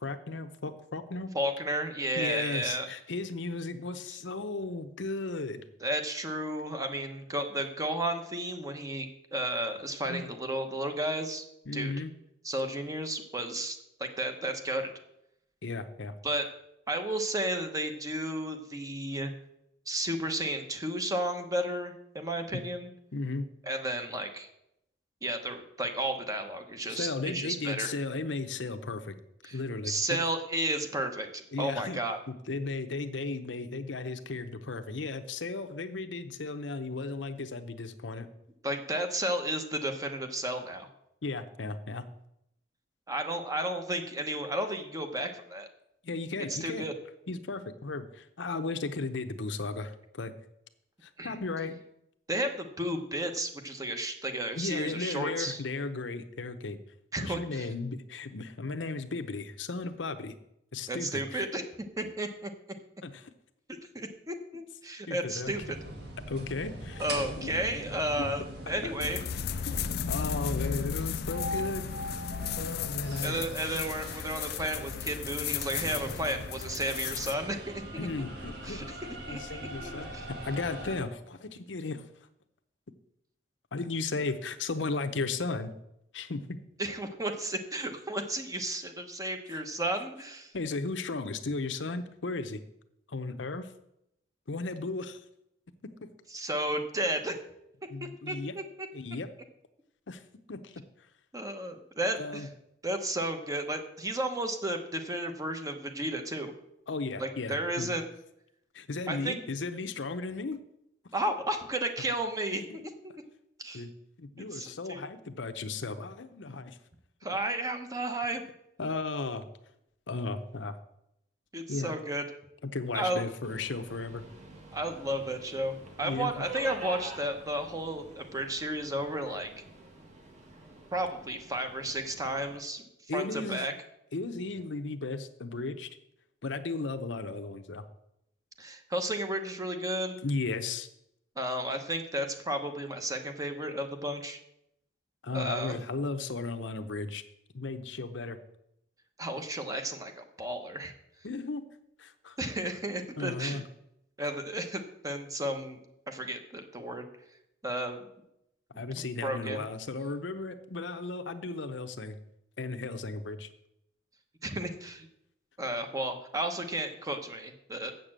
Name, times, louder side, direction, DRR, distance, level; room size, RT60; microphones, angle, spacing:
voice 1, 0.0-1.3 2.2-5.6 10.1-10.3 11.7-12.1 15.6-16.1 22.5-22.6 23.1-23.5 26.9-29.2 29.5-30.2 31.5-32.0 32.3-38.3 41.2-42.0 46.0-46.9 47.3-50.3 51.0-51.8 54.5-56.8 57.2-60.3 60.7-61.4 63.0-63.3 65.1-65.5 66.3-67.0 67.4-67.5 68.2-68.3 68.8-69.1 69.7-69.8 70.1-71.9 72.5-73.4 78.0-82.0 83.7-85.7 86.1-86.6 90.5-92.6 93.1-93.7 94.5-95.2 95.8-96.1 97.9-98.5 98.9-99.3 100.1-100.2 100.5-100.8 102.2-102.5 106.9-107.9 108.7-110.6 112.7-112.8 113.7-113.9 114.2-116.8 118.8-119.5 120.1-120.8 121.7-121.9 122.6-124.2 126.0-126.3 133.1-133.6 134.1-135.9 136.4-137.8 140.2-140.9 145.2-147.2 147.5-148.4 151.2-151.7 152.0-152.4 153.2-153.6 158.7-162.2 162.6-163.5, left 3 dB, 75° left, 9 dB, 0.8 m, -35 dB
voice 2, 1.3-2.9 4.1-4.2 5.8-11.4 11.7-11.9 12.4-14.9 16.2-16.5 16.9-19.3 19.9-22.9 23.6-24.5 25.2-27.9 29.4-29.6 29.8-32.2 38.6-40.9 43.1-45.7 46.5-46.9 51.2-51.3 52.3-55.6 57.1-57.7 60.9-61.6 62.0-62.5 63.7-65.8 67.0-69.2 73.2-78.1 78.6-78.8 79.3-80.3 86.8-90.5 96.3-97.3 98.3-98.9 101.3-102.5 102.8-106.5 107.2-108.1 109.1-109.4 111.1-113.1 113.6-113.9 114.4-115.0 117.2-118.4 121.5-122.2 122.9-123.2 124.7-129.5 130.9-132.8 133.1-133.7 138.6-140.2 141.4-144.4 145.3-145.8 149.2-150.9 152.4-153.6 154.2-155.8 156.1-157.1 157.6-158.1 159.2-159.7 164.4-165.1 165.6-167.9, right 1 dB, 20° right, 6 dB, 0.9 m, -33 dB
sound 1, 65.4-81.0, equal, 60° right, 2.2 m, -41 dB
sound 2, 69.0-77.3, left 8 dB, 55° left, 0.4 m, -35 dB
Subway metro underground, 123.4-132.6, right 2 dB, 40° right, 1.7 m, -47 dB
7.6 x 6.7 x 7.5 m, 0.80 s
head